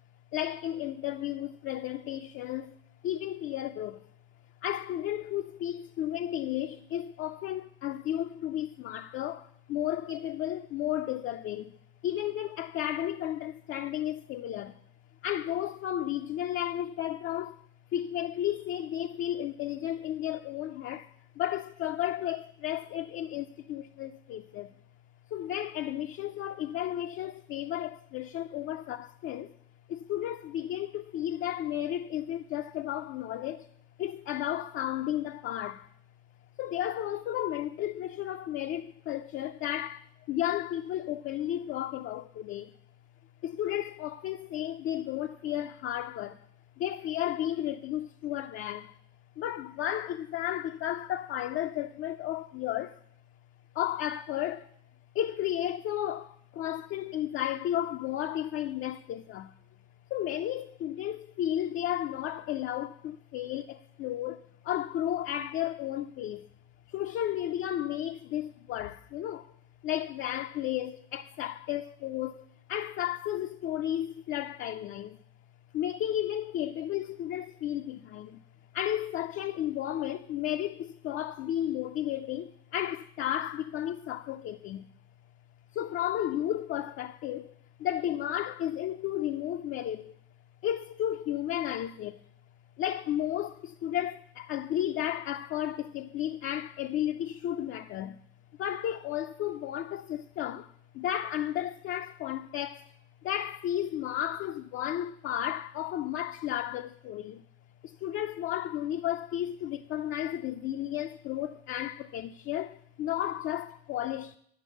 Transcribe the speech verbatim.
like in interviews, presentations, even peer groups. A student who speaks fluent English is often assumed to be smarter, more capable, more deserving, even when academic understanding is similar. And those from regional language backgrounds frequently say they feel intelligent in their own heads but struggle to express it in institutional spaces. So, when admissions or evaluations favor expression over substance, students begin to feel that merit isn't just about knowledge, it's about sounding the part. So, there's also the mental pressure of merit culture that young people openly talk about today. Students often say they don't fear hard work, they fear being reduced to a rank. But one exam becomes the final judgment of years of effort, it creates a constant anxiety of what if I mess this up. So many students feel they are not allowed to fail, explore, or grow at their own pace. Social media makes this worse, you know, like rank lists, acceptance posts, and success stories flood timelines, making even capable students feel behind. And in such an environment, merit stops being motivating and starts becoming suffocating. So, from a youth perspective, the demand isn't to remove merit, it's to humanize it. Like most students agree that effort, discipline, and ability should matter, but they also want a system that understands context, that sees marks as one part of a much larger story. Students want universities to recognize resilience, growth, and potential, not just polished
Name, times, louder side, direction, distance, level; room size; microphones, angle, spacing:
voice 1, 0.3-2.8 3.0-4.1 4.6-11.8 12.0-14.8 15.2-17.6 17.9-24.7 25.3-29.5 29.9-33.7 34.0-35.9 36.6-42.7 43.4-46.5 46.8-48.9 49.4-53.0 53.7-54.7 55.1-59.5 60.1-66.5 66.9-69.5 69.8-75.2 75.7-78.4 78.7-84.8 85.7-87.5 87.8-90.1 90.6-92.2 92.8-98.2 98.6-102.9 103.2-107.4 107.8-114.4, left 12 dB, 80° left, 0.5 m, -33 dB
10.0 x 7.3 x 8.3 m
cardioid pair, 90°, 20 cm